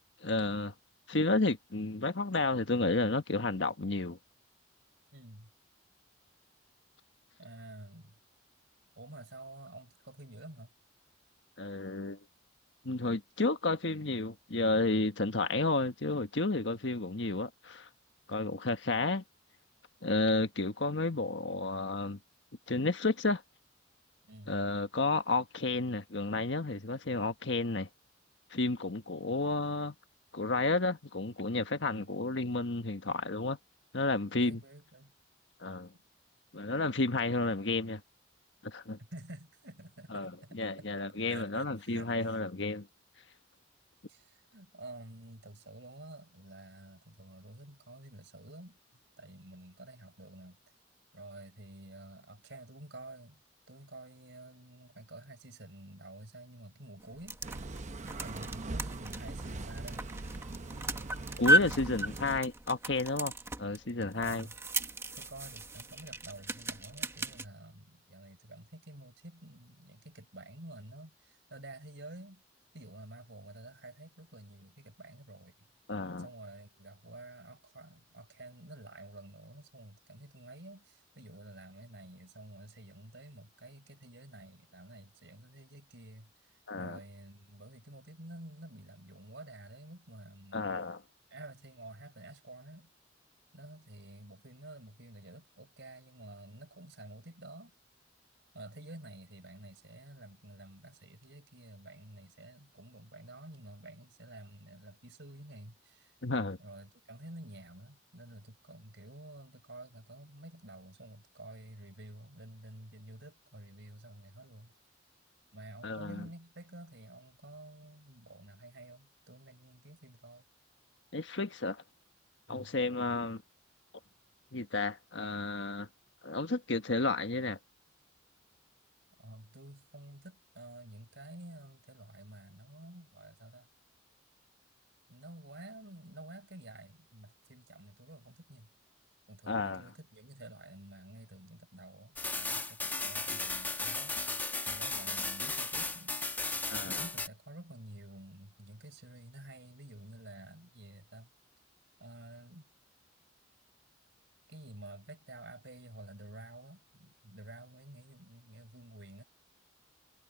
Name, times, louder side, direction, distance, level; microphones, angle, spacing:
voice 1, 0.2-0.7 1.1-4.2 11.6-12.2 12.8-17.9 18.3-19.2 20.0-22.2 22.7-23.4 24.5-27.9 28.5-29.9 30.3-33.6 33.9-34.6 35.6-35.9 36.5-38.0 38.6-39.0 40.1-42.9 61.4-63.3 63.6-64.5 75.9-76.3 86.7-87.0 90.5-91.0 106.2-106.6 115.8-116.3 121.1-121.8 122.5-123.4 124.5-125.9 126.2-127.6 139.5-139.8 146.7-147.0, left 3 dB, 70° left, 1.5 m, -31 dB
voice 2, 5.1-5.5 7.4-8.2 9.0-10.7 24.2-24.6 31.9-32.1 34.3-35.1 35.9-36.0 39.0-42.4 44.1-48.8 49.2-50.6 51.1-53.4 53.7-57.7 58.2-60.1 64.1-64.5 65.1-72.4 72.7-75.7 76.2-90.7 91.3-92.9 93.5-97.7 98.5-106.1 106.6-114.7 115.5-120.4 122.5-122.8 124.0-124.1 129.2-133.7 135.1-138.7 139.3-146.2 146.8-151.3 152.0-152.7 154.5-159.2, right 1 dB, 70° right, 5.0 m, -50 dB
sound 1, 57.0-67.5, right 1 dB, 15° right, 1.1 m, -35 dB
sound 2, 57.4-62.4, right 2 dB, 40° right, 0.8 m, -41 dB
sound 3, 142.2-147.3, left 3 dB, 10° left, 1.1 m, -35 dB
head